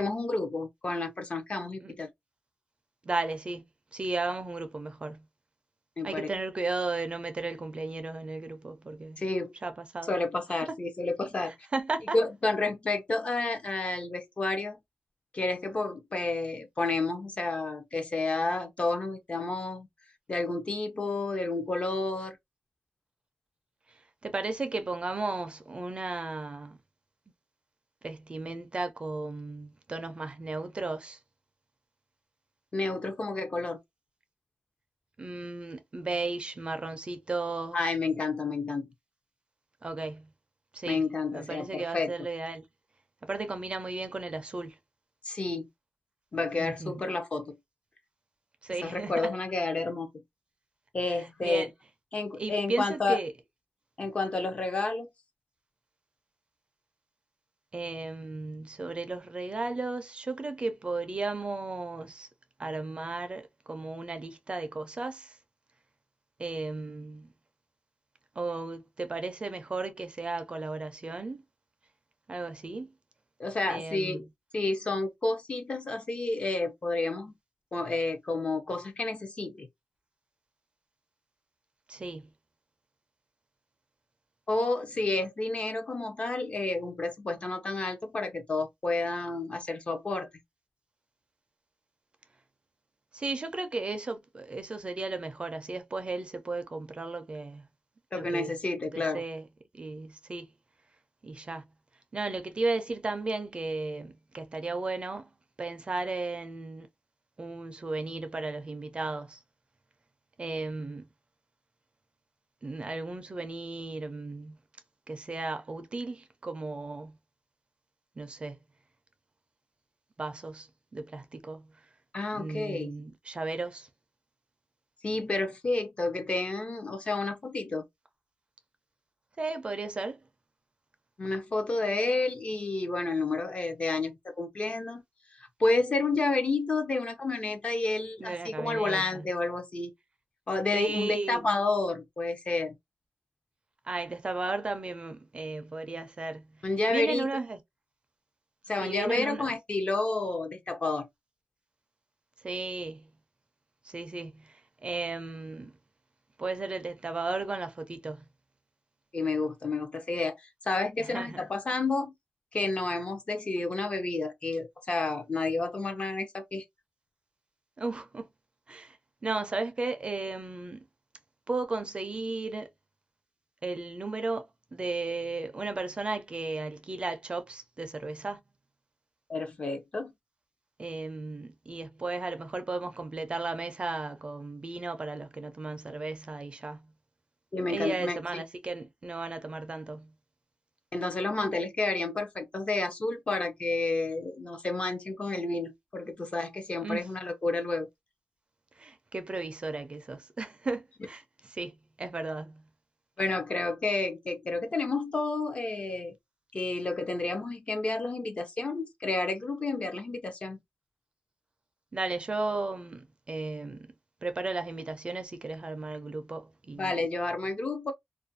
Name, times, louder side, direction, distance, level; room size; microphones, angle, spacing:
voice 1, 0.0-2.1 6.0-6.3 9.2-9.5 10.1-11.5 12.1-14.8 15.3-19.9 20.3-22.4 32.7-33.8 37.7-38.9 40.9-42.1 45.2-45.7 46.3-47.5 48.8-50.1 50.9-51.7 52.1-53.2 54.0-55.1 73.4-74.3 74.5-77.4 77.7-79.7 84.5-90.3 98.1-99.2 122.1-123.0 125.0-127.8 131.2-135.0 135.4-139.9 140.5-142.7 146.6-147.3 148.7-151.1 159.1-160.4 160.6-162.1 162.5-166.6 179.3-180.1 187.5-188.4 190.9-197.9 203.2-206.1 206.5-210.6 216.7-217.9, left 3 dB, 35° left, 0.5 m, -30 dB
voice 2, 3.0-3.6 3.9-5.3 6.0-9.2 9.6-10.1 11.7-12.2 23.9-26.8 28.0-31.2 35.2-37.8 39.8-40.3 40.7-41.0 41.3-42.6 43.2-44.8 46.6-47.0 48.6-49.3 51.4-51.7 52.4-53.3 57.7-62.3 62.6-65.4 66.4-67.3 68.4-71.4 72.3-72.9 73.7-74.3 81.9-82.3 93.1-97.6 98.2-98.5 98.9-99.4 99.7-100.5 101.2-101.7 102.1-105.3 105.6-106.9 107.4-109.4 110.4-111.1 112.6-114.6 115.1-117.2 118.2-118.6 120.2-120.7 120.9-121.7 122.3-123.9 129.4-130.2 138.2-139.3 140.7-141.5 143.8-146.6 146.9-147.6 148.8-149.5 152.4-153.1 153.8-155.7 156.4-158.2 161.0-161.4 167.8-168.3 168.7-169.0 169.2-170.8 171.5-172.7 173.6-178.4 180.8-186.9 187.7-190.1 196.8-197.1 198.8-201.2 201.5-202.6 211.9-213.9 214.2-216.9, right 3 dB, 30° right, 0.4 m, -35 dB
2.4 x 2.2 x 2.5 m
wide cardioid pair, 170°, 3 cm